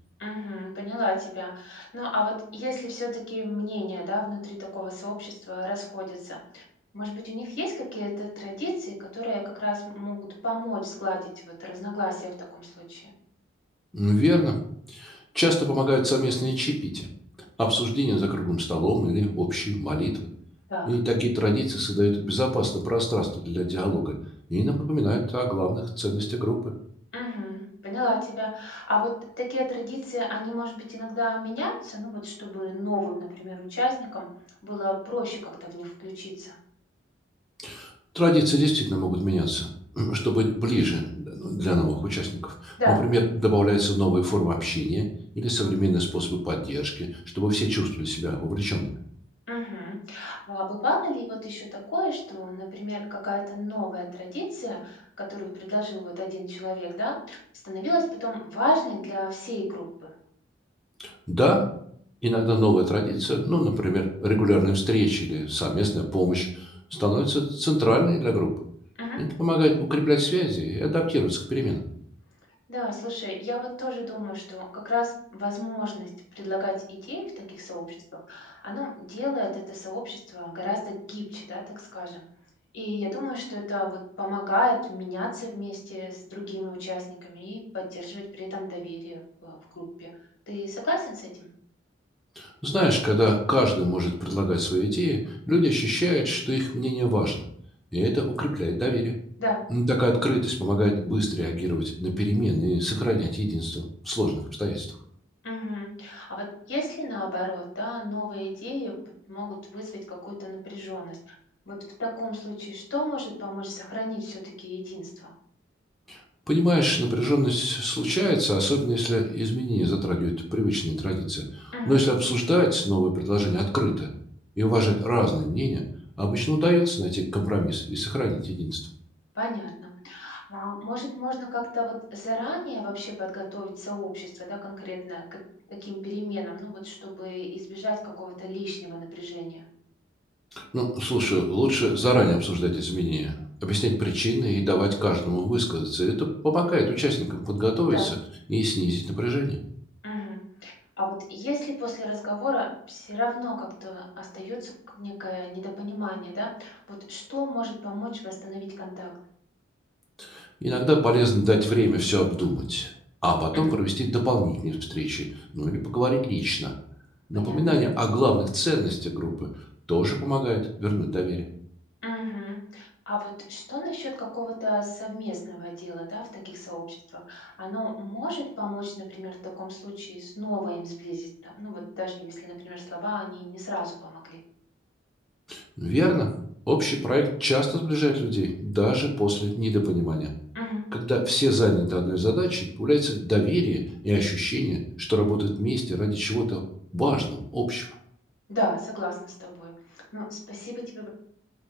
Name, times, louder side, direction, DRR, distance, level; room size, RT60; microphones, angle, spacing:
voice 1, 0.2-6.6 6.9-13.0 20.7-20.9 27.1-29.1 29.4-34.3 34.6-36.6 42.8-43.0 49.5-57.4 57.6-60.1 69.0-69.2 72.7-76.1 76.3-77.8 78.1-82.2 82.7-90.1 90.5-91.5 99.4-99.6 105.4-108.9 109.3-111.3 111.7-115.3 121.7-122.0 129.3-135.4 135.8-139.7 147.8-148.1 150.0-159.1 163.5-163.7 167.3-167.7 172.0-176.8 177.1-184.4 190.5-190.8 198.5-201.1, left 1 dB, 80° left, -1 dB, 1.1 m, -32 dB
voice 2, 13.9-14.6 14.9-17.1 17.6-20.2 20.9-24.1 24.5-26.7 37.6-39.7 39.9-45.1 45.4-48.9 61.0-61.7 62.2-68.5 69.2-71.8 92.4-97.4 97.9-99.1 99.7-104.9 116.1-116.2 116.5-124.1 124.6-125.8 126.2-128.8 140.5-148.1 148.5-149.6 160.2-162.9 163.2-166.7 167.3-169.5 169.9-171.4 185.5-186.3 186.7-190.3 190.9-196.6 196.9-197.9, equal, ahead, -1 dB, 0.4 m, -24 dB
3.0 x 2.4 x 3.2 m, 0.64 s
head